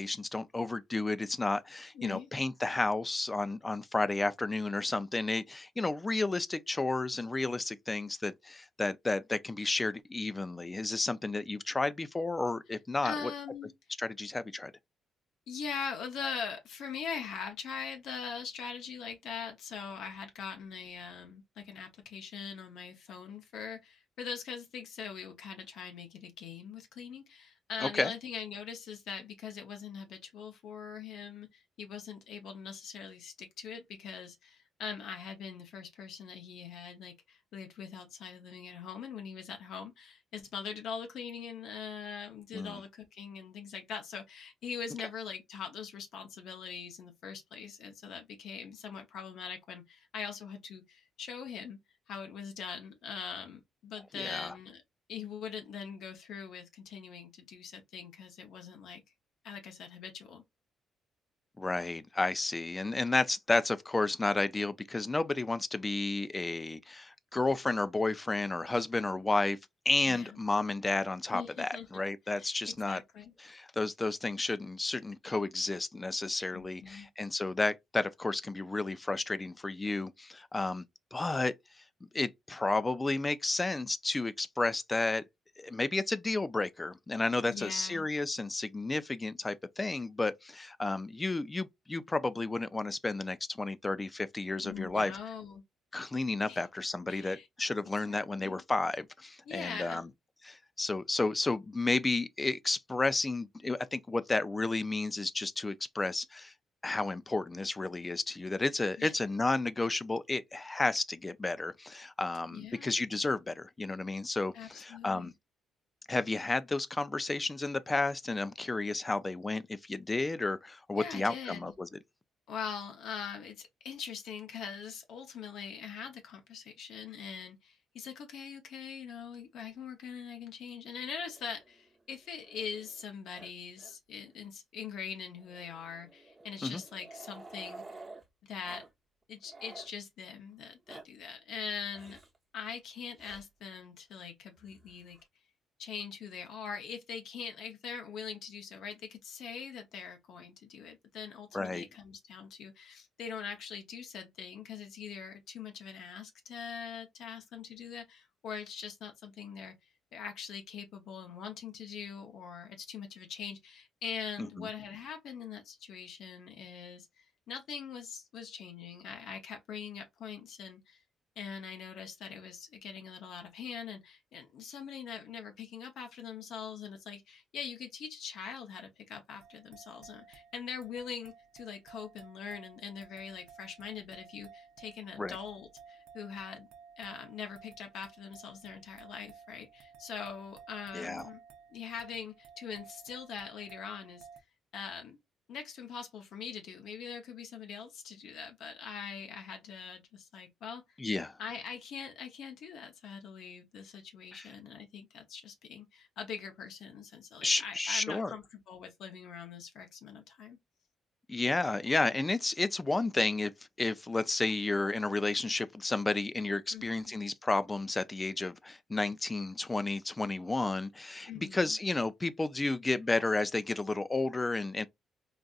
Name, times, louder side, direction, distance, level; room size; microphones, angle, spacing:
voice 1, 0.0-13.3 14.0-14.7 27.8-28.1 42.5-42.8 54.1-54.5 61.6-69.6 69.9-73.0 73.4-80.9 81.1-81.8 82.1-85.2 85.6-95.1 95.9-100.1 100.4-106.5 106.8-115.3 116.1-121.9 136.6-136.8 151.5-151.8 164.4-164.7 185.2-185.4 190.9-191.3 201.0-201.4 204.3-204.5 207.4-208.3 211.3-213.5 213.8-224.8, left 3 dB, 20° left, 0.4 m, -32 dB
voice 2, 1.9-2.3 13.0-13.7 15.5-51.8 52.1-54.8 55.1-59.0 59.4-60.4 70.1-70.3 71.3-71.9 72.4-73.3 76.5-77.1 87.5-88.1 94.6-95.6 96.4-96.6 97.1-97.5 98.1-98.6 99.5-100.1 109.0-109.1 112.5-112.9 114.5-115.3 120.9-121.7 122.5-138.0 138.5-138.8 139.3-142.2 142.5-145.2 145.8-159.7 160.1-171.0 171.4-186.7 187.0-191.4 191.7-194.3 194.7-195.2 195.5-201.0 201.4-210.6 216.7-217.1 221.3-221.8, left 6 dB, 75° left, 0.7 m, -42 dB
Growling, 131.2-133.1 133.3-133.5 133.8-133.9 134.3-134.4 135.4-138.2 138.6-138.9 139.2-139.9 140.6-141.0 141.9-142.4 143.1-143.4 144.6-145.2, right 3 dB, 25° right, 1.0 m, -51 dB
sound 1, 179.4-194.4, right 6 dB, 90° right, 0.6 m, -56 dB
4.0 x 2.4 x 2.3 m
cardioid pair, 90°, 0 cm